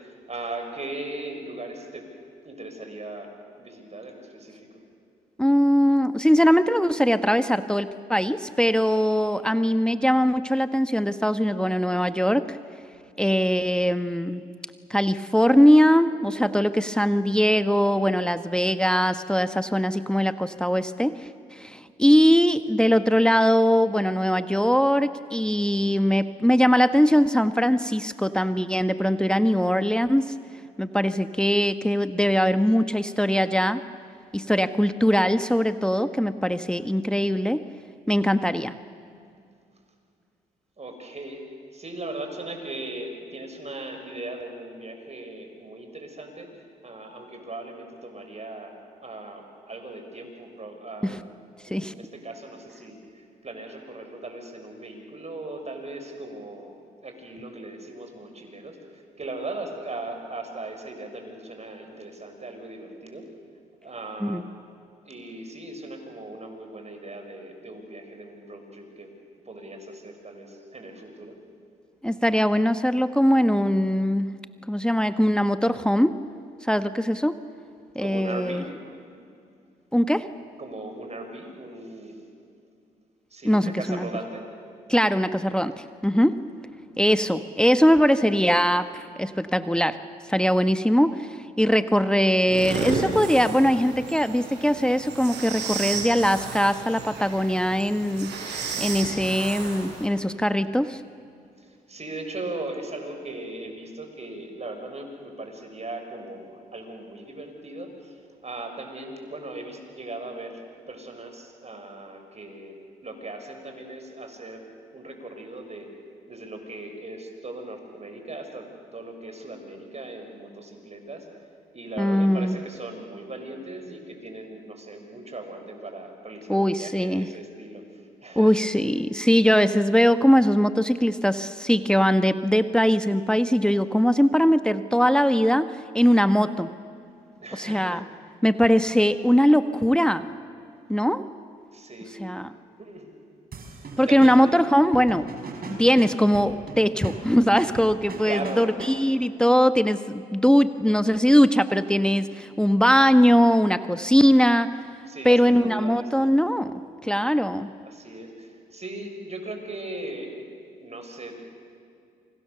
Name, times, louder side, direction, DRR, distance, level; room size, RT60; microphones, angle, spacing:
voice 1, 0.0-2.1 2.4-3.3 3.6-4.7 40.8-41.4 41.7-46.5 46.8-51.3 51.7-63.3 63.8-64.5 65.0-69.1 69.4-71.3 78.0-78.7 80.6-82.2 83.3-84.5 101.6-110.6 110.9-114.6 114.9-115.9 116.3-118.7 118.9-121.3 121.7-127.8 128.2-128.6 137.4-138.0 141.7-142.2 142.8-143.1 144.0-144.5 148.2-148.7 155.1-156.4 157.8-160.3 160.8-161.5, right 2 dB, 35° right, 4 dB, 6.3 m, -38 dB
voice 2, 5.4-12.6 13.2-14.4 14.9-30.3 30.8-33.8 34.3-37.7 38.1-38.7 51.0-51.2 51.6-51.9 64.2-64.4 72.0-74.4 74.7-76.2 76.6-77.4 77.9-78.6 79.9-80.3 83.4-84.1 84.9-85.7 86.0-86.4 87.0-90.0 90.3-98.3 98.8-101.0 122.0-122.6 126.5-127.3 128.4-136.7 137.5-138.0 138.4-140.2 140.9-141.2 142.2-142.5 144.0-145.3 145.7-154.7 155.2-156.7 157.0-157.7, equal, 5° left, 10 dB, 1.2 m, -21 dB
sound 1, 92.5-100.1, right 4 dB, 70° right, 5.7 m, -32 dB
sound 2, 143.5-149.3, right 3 dB, 55° right, 4.6 m, -39 dB
27.5 x 25.0 x 6.9 m, 2.4 s
hypercardioid pair, 45°, 18 cm